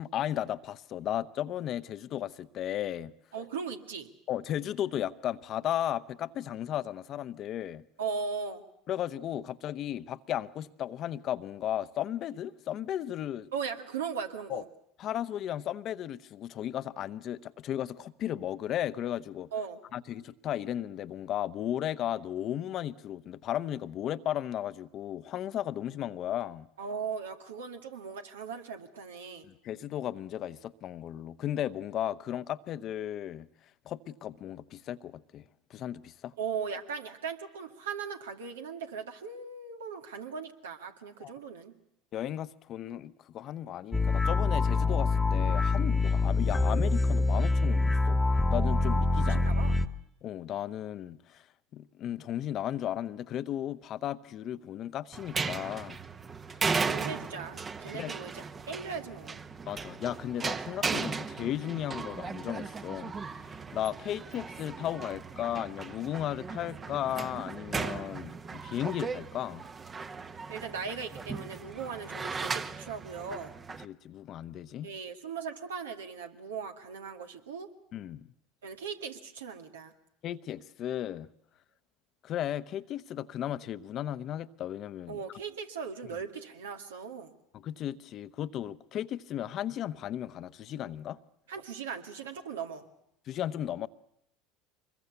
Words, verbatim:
아니다, 나 봤어. 나 저번에 제주도 갔을 때, 어, 그런 거 있지. 어, 제주도도 약간 바다 앞에 카페 장사하잖아, 사람들. 어, 그래가지고 갑자기 밖에 앉고 싶다고 하니까 뭔가 썬베드? 썬베드를, 어, 약간 그런 거야, 그런 거. 어, 파라솔이랑 썬베드를 주고 저기 가서 앉으, 자- 저기 가서 커피를 먹으래. 그래가지고, 어, 아, 되게 좋다 이랬는데 뭔가 모래가 너무 많이 들어오던데 바람 부니까 모래바람 나가지고 황사가 너무 심한 거야. 어, 야, 그거는 조금 뭔가 장사를 잘 못하네. 제주도가 문제가 있었던 걸로. 근데 뭔가 그런 카페들 커피값 뭔가 비쌀 것 같아. 부산도 비싸? 어, 약간, 약간 조금 화나는 가격이긴 한데, 그래도 한 번은 가는 거니까, 그냥 그 정도는. 여행 가서 돈 그거 하는 거 아니니까. 나 저번에 제주도 갔을 때 한, 뭐가 아메, 야, 아메리카노 만 오천 원이었어. 나는 좀 믿기지 않아. 미쳤나 봐. 어, 나는 음, 정신이 나간 줄 알았는데 그래도 바다 뷰를 보는 값이니까. 해주자. 만약에 그래. 뭐 이제 해줘야지 뭐. 맞아. 야, 근데 나 생각해보니까 제일 중요한 거가 감정했어. 나 케이티엑스를 타고 갈까? 아니면 무궁화를 탈까? 아니면 비행기를 탈까? 일단 나이가 있기 때문에 무공화는 좀 비추하고요. 그치, 그치, 무궁화 안 되지? 네, 스무 살 초반 애들이나 무공화 가능한 것이고, 음. 저는 케이티엑스 추천합니다. 케이티엑스. 그래, 케이티엑스가 그나마 제일 무난하긴 하겠다. 왜냐면, 어, 케이티엑스가 요즘 넓게 잘 나왔어. 아, 그치, 그치. 그것도 그렇고, 케이티엑스면 한 시간 반이면 가나? 두 시간인가? 한 두 시간, 두 시간 조금 넘어. 두 시간 좀 넘어.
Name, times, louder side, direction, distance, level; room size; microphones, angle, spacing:
voice 1, 0.0-3.1 4.3-7.8 8.9-13.5 14.5-14.6 15.0-19.5 19.9-26.7 29.5-33.5 33.8-35.4 35.7-36.3 41.2-41.3 42.1-48.2 48.5-49.4 50.2-51.5 51.7-56.0 56.6-56.7 57.9-58.1 59.7-63.1 63.7-69.6 73.8-74.9 77.9-78.3 80.2-81.3 82.2-85.2 87.5-91.2 93.3-93.9, left 11 dB, 50° left, 0.9 m, -35 dB
voice 2, 3.3-4.1 8.0-8.6 13.5-14.6 19.5-19.8 26.8-29.5 36.4-41.7 49.3-49.8 56.7-59.4 70.5-73.5 74.8-77.7 78.6-79.9 85.1-87.3 91.5-92.8, right 6 dB, 80° right, 2.1 m, -38 dB
sound 1, 43.9-49.9, left 3 dB, 10° left, 1.4 m, -25 dB
sound 2, 55.1-73.9, right 4 dB, 30° right, 1.1 m, -37 dB
24.5 x 21.5 x 8.2 m
hypercardioid pair, 80°, 0 cm